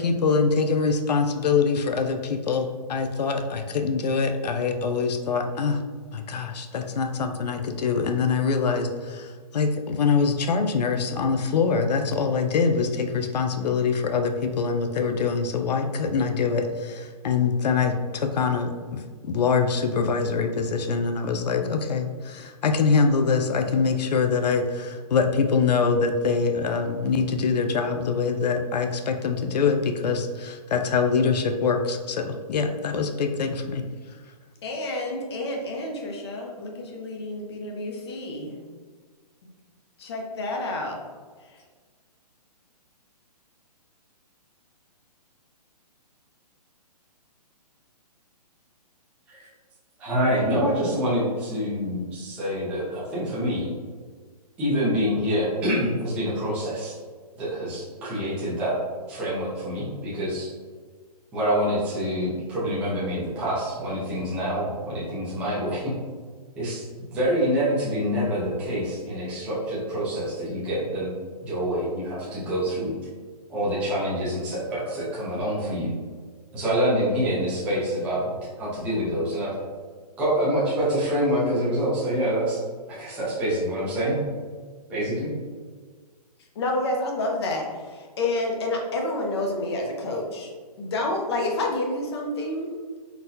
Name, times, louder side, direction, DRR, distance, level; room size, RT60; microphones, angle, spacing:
voice 1, 0.0-5.8 6.1-19.0 19.3-33.8, left 5 dB, 85° left, 6 dB, 0.5 m, -24 dB
voice 2, 34.6-38.5 40.0-41.0 41.4-41.6 86.6-90.5 90.8-92.7, left 2 dB, 40° left, 0 dB, 0.6 m, -29 dB
voice 3, 50.0-53.7 54.6-57.0 57.4-58.8 59.1-60.5 61.3-65.9 66.6-66.8 67.1-71.2 71.4-72.9 73.5-75.9 76.5-79.5 80.2-82.6 82.9-84.2 84.9-85.3, equal, 5° right, -10 dB, 0.4 m, -26 dB
3.9 x 2.1 x 2.7 m, 1.5 s
hypercardioid pair, 160°, 21 cm